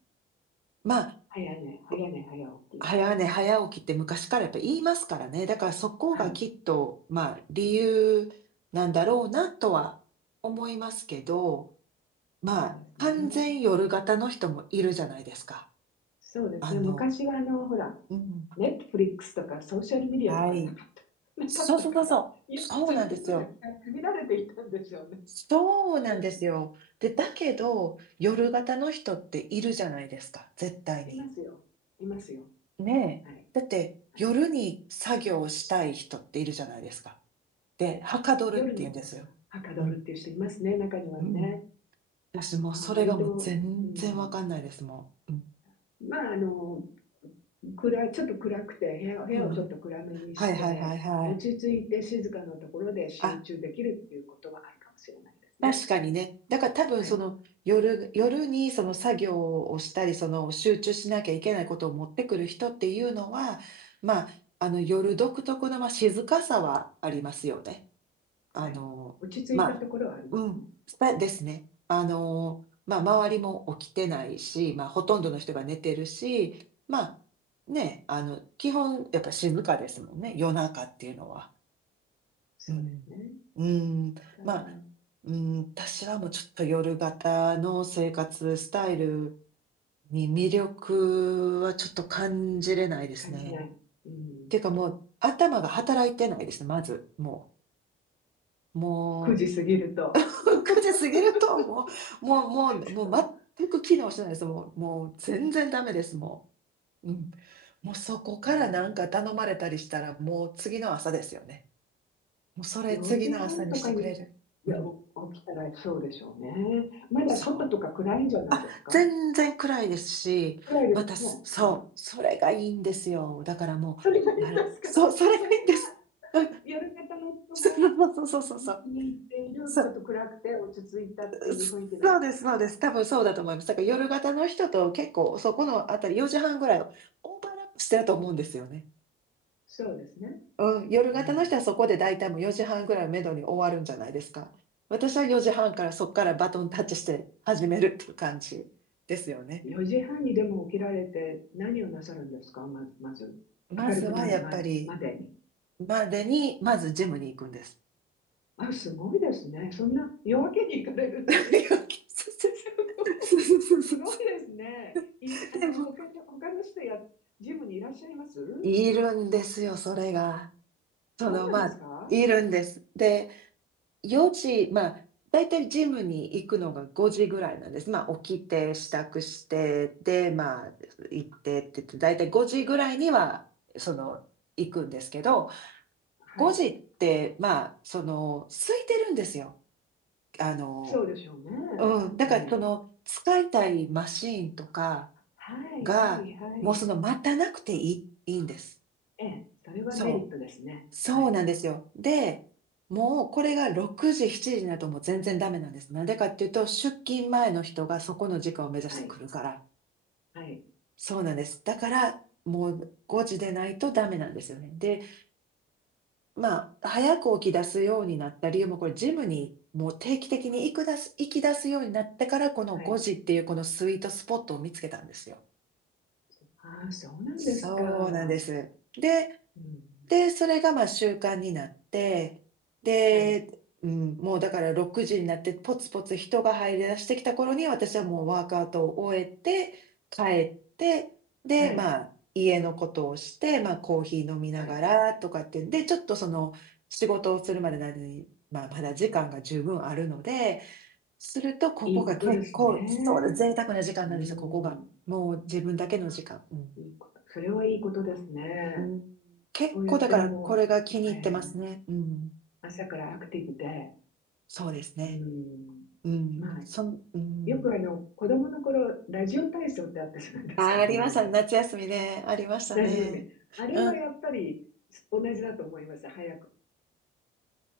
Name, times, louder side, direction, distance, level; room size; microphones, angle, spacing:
voice 1, 1.3-2.8 6.1-6.3 12.6-13.5 16.2-17.9 18.6-20.7 21.4-21.7 22.5-22.6 22.9-25.2 26.1-26.2 31.1-31.6 32.0-32.4 33.3-33.4 38.5-41.6 42.7-43.4 43.8-44.5 46.0-46.8 47.6-50.9 51.2-54.6 55.0-55.2 55.6-55.8 57.0-57.1 68.6-68.8 69.2-70.6 82.6-83.4 84.4-84.8 93.2-93.7 94.0-94.5 99.2-101.2 101.5-101.6 102.7-102.8 103.1-103.2 112.9-114.0 114.6-118.6 118.9-119.0 120.7-121.8 124.0-125.0 125.4-125.9 126.2-127.8 128.6-132.1 132.6-132.7 139.7-140.4 141.1-141.4 149.6-153.3 153.9-155.3 158.6-161.3 162.7-163.1 163.9-164.9 165.2-167.0 167.4-168.7 171.3-172.1 186.3-186.5 190.8-191.9 192.2-192.6 195.4-196.8 199.2-200.8 201.1-201.3 208.9-209.1 210.3-210.6 222.7-222.9 226.6-228.4 229.6-229.8 233.1-233.3 241.6-241.8 244.6-244.7 248.7-249.0 251.9-253.4 254.0-254.8 256.8-256.9 257.3-258.9 259.7-260.5 261.1-261.5 262.6-263.9 265.0-265.8 266.4-266.7 267.5-271.3 272.7-273.2 273.6-274.6 275.1-276.5, left 5 dB, 75° left, 1.2 m, -32 dB
voice 2, 2.8-8.3 8.7-9.9 10.4-11.6 12.4-12.7 13.0-15.6 16.6-17.0 18.1-18.5 20.3-20.7 21.6-22.2 22.6-23.5 25.5-26.7 27.0-27.9 28.2-31.2 32.8-33.2 33.5-33.9 34.2-37.1 37.8-39.2 39.8-39.9 41.2-41.5 42.3-45.0 45.3-45.4 49.3-49.7 50.4-51.4 53.2-53.3 55.6-57.3 57.7-64.3 64.6-67.8 68.5-69.1 69.5-69.7 70.3-70.6 71.0-71.6 71.9-72.5 72.9-76.5 76.9-77.1 77.7-81.5 82.7-83.1 83.6-84.1 84.4-84.7 85.2-89.3 90.1-93.6 94.5-94.9 95.2-97.4 98.7-99.3 100.1-100.6 100.8-103.2 103.6-106.4 107.0-111.6 112.6-114.2 114.7-114.9 118.5-118.6 118.9-120.5 120.9-121.2 121.5-123.9 124.4-124.6 125.0-125.8 126.3-126.5 127.6-128.8 129.8-129.9 131.4-131.7 132.0-138.8 140.6-144.5 144.9-148.6 149.1-149.6 153.7-154.9 155.8-157.7 161.3-161.8 162.2-162.5 163.1-164.2 164.9-165.9 168.6-170.5 171.2-171.7 172.1-173.4 174.0-175.0 175.3-180.7 181.1-183.4 183.7-184.2 184.6-185.8 186.4-186.7 187.0-189.5 190.4-190.9 191.8-192.8 193.1-195.1 195.8-196.2 196.6-198.0 198.3-198.7 199.9-200.2 200.9-202.4 202.9-209.6 211.0-212.1 212.5-215.2 216.4-219.5 219.7-225.4 227.6-228.7 228.9-229.3 230.1-232.3 232.8-233.4 233.8-239.8 240.1-240.5 240.8-241.0 241.4-242.1 242.4-248.2 248.5-250.9 251.2-252.8 253.1-254.7 255.1-256.7 258.8-259.0 259.5-262.3 264.5-265.2 266.0-267.6 270.6-273.2 273.7-274.0, right 7 dB, 50° right, 0.6 m, -28 dB
4.4 x 2.5 x 3.9 m
cardioid pair, 90°, 20 cm